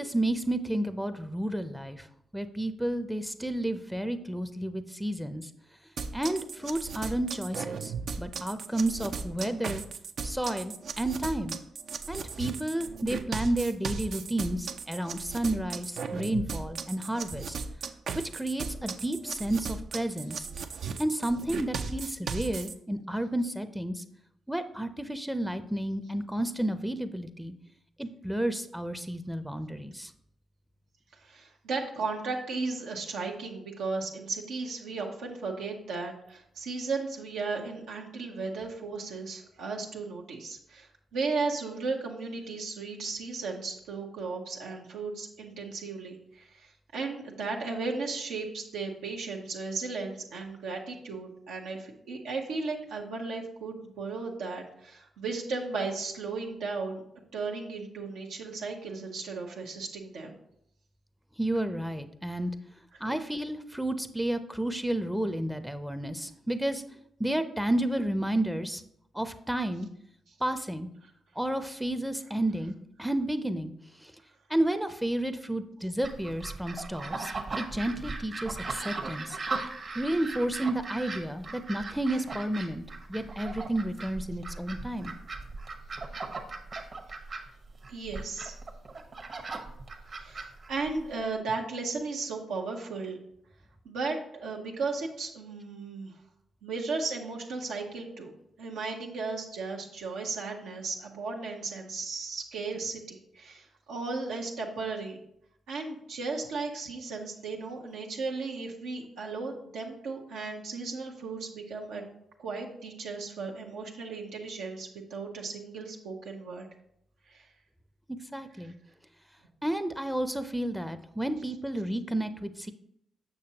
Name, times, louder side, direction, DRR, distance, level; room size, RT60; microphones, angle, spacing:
voice 1, 0.0-2.1 2.3-5.5 6.1-9.8 10.2-11.5 12.1-17.6 18.3-20.5 21.0-24.0 24.5-27.5 28.0-30.1 61.4-62.5 63.0-66.8 67.2-68.8 69.1-69.9 70.4-70.9 71.4-73.7 74.0-74.1 74.5-79.4 79.9-82.8 83.1-85.1 118.3-118.7 119.6-122.7, right 1 dB, 5° right, 10 dB, 0.5 m, -31 dB
sound 1, 6.0-22.7, right 5 dB, 70° right, 0.4 m, -37 dB
voice 2, 31.2-40.9 41.1-57.0 57.3-60.4 87.9-88.5 90.1-93.2 93.8-96.1 96.6-98.3 98.6-105.2 105.7-112.0 112.4-116.7 117.3-117.4, right 4 dB, 90° right, -1 dB, 0.8 m, -35 dB
sound 2, 76.0-91.2, right 3 dB, 50° right, 1.0 m, -38 dB
6.8 x 6.2 x 2.8 m, 0.74 s
cardioid pair, 60°, 0 cm